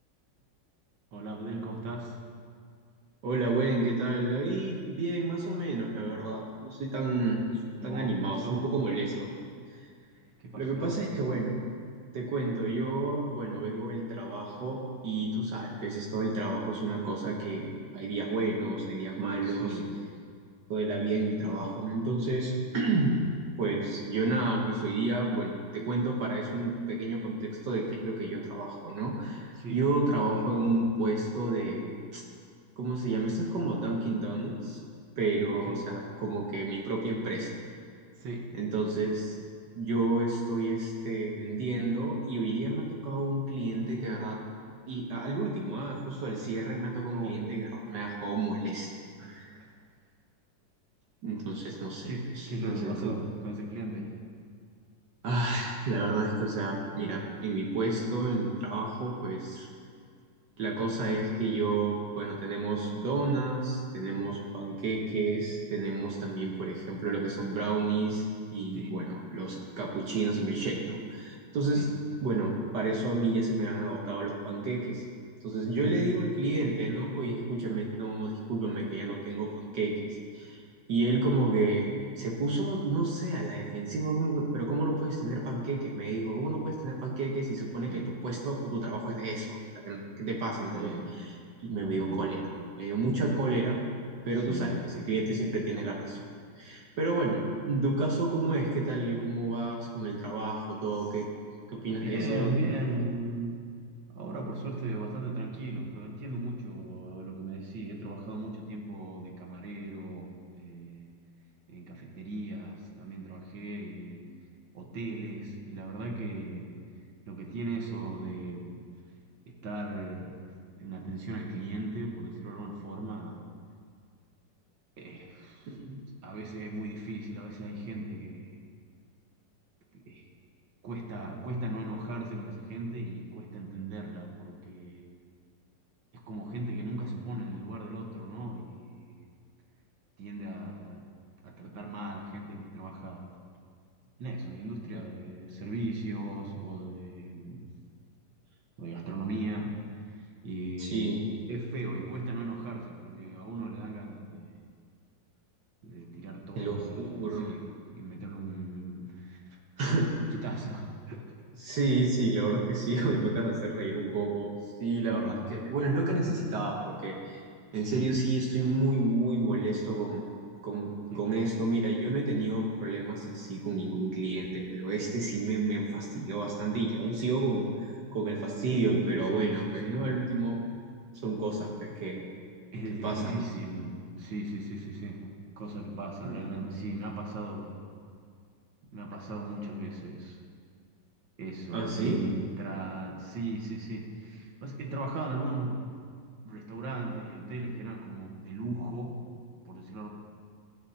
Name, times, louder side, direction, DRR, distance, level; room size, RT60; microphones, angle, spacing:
voice 1, 1.1-2.2 7.8-8.7 10.4-11.0 19.4-19.9 29.6-29.8 35.7-35.9 38.2-38.5 47.1-47.4 49.2-49.3 49.5-49.7 52.0-54.1 68.7-69.0 71.7-71.9 75.8-76.1 87.9-88.1 90.7-91.1 92.0-92.3 93.1-93.3 94.5-94.8 101.9-103.6 104.1-111.1 111.7-114.3 114.7-116.7 117.3-118.8 119.5-120.3 120.8-123.4 125.0-125.8 126.2-128.6 129.9-130.3 130.8-135.1 136.1-139.3 140.2-141.0 141.4-143.3 144.2-147.7 148.8-149.8 150.1-151.1 151.5-154.5 155.8-157.6 157.9-159.6 160.3-161.5 162.8-163.2 165.1-165.3 167.7-168.1 171.1-171.3 178.7-178.8 179.3-180.1 182.7-185.3 185.6-187.8 188.9-190.4 191.4-195.8 196.4-199.2 199.7-200.1, right 2 dB, 90° right, 1 dB, 2.0 m, -37 dB
voice 2, 3.2-7.4 7.8-9.3 10.5-11.6 12.1-19.8 20.7-23.2 23.6-31.8 32.1-32.2 32.8-34.8 35.2-37.5 38.5-39.4 39.8-44.4 44.9-48.9 49.2-49.6 51.2-53.2 55.2-59.7 60.6-68.2 68.5-71.9 72.2-75.0 75.4-80.6 80.9-90.9 91.2-91.3 91.6-92.4 92.8-93.8 94.2-96.2 96.6-101.3 101.7-102.6 102.9-103.0 125.7-126.0 150.8-151.3 156.5-157.5 159.8-160.1 161.6-164.5 164.8-167.4 167.7-170.2 170.6-180.6 181.2-182.2 183.0-183.4 186.3-186.4 191.7-192.2, right 2 dB, 70° right, -2 dB, 1.7 m, -30 dB
15.0 x 9.7 x 2.8 m, 2.1 s
omnidirectional pair, 2.0 m